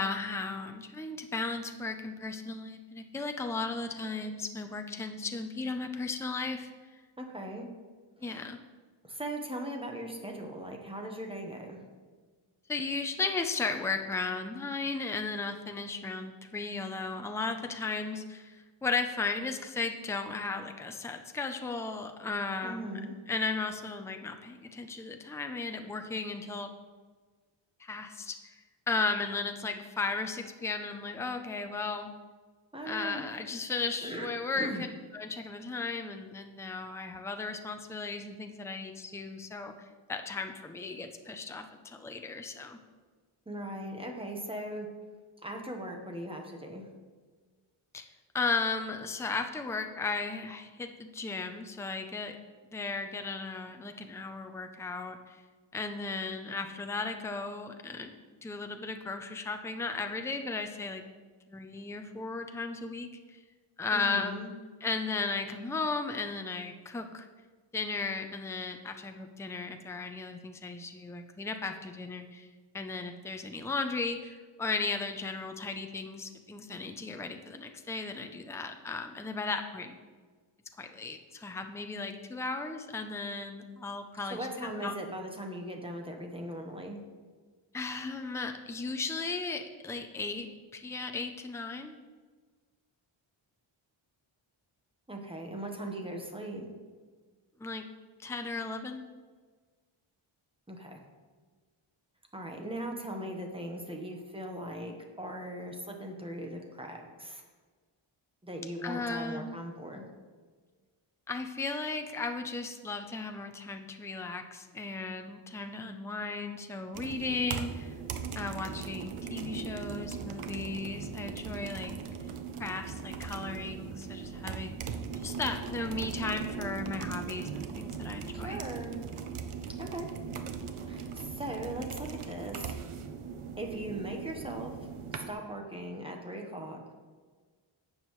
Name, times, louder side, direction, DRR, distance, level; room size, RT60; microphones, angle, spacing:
voice 1, 0.0-6.7 8.2-8.6 12.7-22.9 23.3-26.7 27.8-28.4 28.9-32.1 32.8-34.9 35.1-42.8 47.9-48.1 48.3-52.4 52.7-55.4 55.7-58.1 58.4-61.0 61.5-63.4 63.8-64.4 64.8-67.3 67.7-72.5 72.7-79.9 80.8-85.0 87.7-92.0 97.6-97.8 98.2-99.0 108.8-109.6 111.3-117.9 118.4-121.9 122.6-124.8 125.1-128.6, left 4 dB, 5° left, 6 dB, 0.5 m, -35 dB
voice 2, 7.2-7.7 8.2-8.4 9.0-11.8 22.6-23.1 32.7-33.2 34.0-34.3 34.5-34.8 43.5-44.9 45.4-46.9 63.9-64.5 84.3-87.0 95.1-96.7 100.7-101.0 102.3-107.4 108.4-110.0 128.3-128.9 129.8-130.1 130.9-132.8 133.6-134.7 135.1-136.8, right 1 dB, 10° right, 2 dB, 1.1 m, -39 dB
sound 1, 116.9-135.3, right 6 dB, 80° right, 0.8 m, -39 dB
12.0 x 7.8 x 3.1 m, 1.5 s
wide cardioid pair, 165°, 49 cm